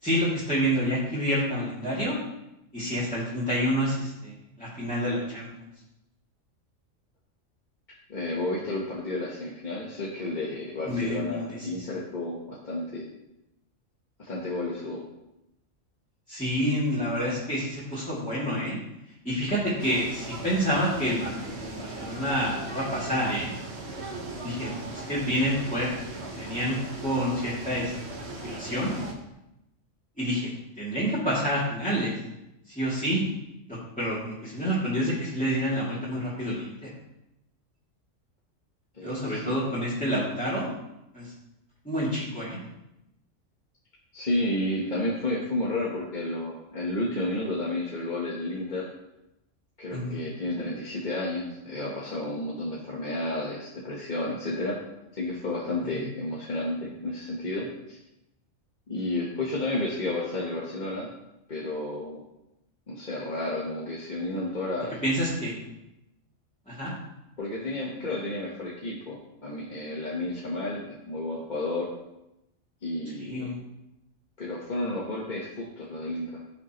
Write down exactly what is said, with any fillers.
Sí, lo que estoy viendo ya aquí vi el calendario. Y sí, hasta el treinta y uno es este, la final de la Champions. Eh, ¿Vos viste los partidos de la semifinal? Yo sé que el de Barcelona y Inter estuvo bastante, bastante goles hubo. Sí, la verdad es que sí se puso bueno, ¿eh? Y fíjate que sí pensaba que el Barcelona iba a pasar, ¿eh? Dije, es que vienen fuertes, venían con cierta aspiración. Y dije, tendrían que pasar a finales, sí o sí. Lo, pero lo que sí me sorprendió es de que sí les dieran la vuelta muy rápido al Inter. Pero sobre todo con este Lautaro, es un buen chico, ¿eh? Sí, también fue, fue muy raro porque lo, en el último minuto también hizo el gol del Inter. Creo uh-huh. que tiene treinta y siete años, eh, ha pasado un montón de enfermedades, depresión, etcétera. Así que fue bastante emocionante en ese sentido. Y después yo también pensé que iba a pasar el Barcelona, pero no sé, raro, como que se unieron todas las... ¿Qué piensas que? Ajá. Porque tenía, creo que tenía mejor equipo. A mí, eh, Lamine Yamal, muy buen jugador. Y, sí. Pero fueron los golpes justos los del Inter.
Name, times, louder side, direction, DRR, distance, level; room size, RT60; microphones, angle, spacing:
voice 1, 0.0-2.2 2.7-5.5 10.9-11.9 16.3-18.8 19.2-23.5 24.4-24.7 25.1-25.9 26.3-27.9 28.4-28.9 30.2-30.5 30.8-32.2 32.7-33.2 33.7-36.9 39.0-40.7 41.1-41.3 41.8-42.6 49.9-50.2 56.0-56.1 65.0-65.6 66.7-66.9 73.2-73.5, equal, 5° left, -11 dB, 2.5 m, -28 dB
voice 2, 8.1-13.1 14.2-15.0 39.0-39.6 44.1-48.9 49.8-54.8 55.1-58.0 58.9-61.1 61.5-62.2 62.9-65.0 67.4-71.9 72.8-73.5 74.4-76.4, left 2 dB, 35° left, -5 dB, 1.4 m, -31 dB
sound 1, 19.8-29.1, right 2 dB, 55° right, 1.5 m, -38 dB
16.0 x 5.9 x 3.0 m, 0.88 s
omnidirectional pair, 1.3 m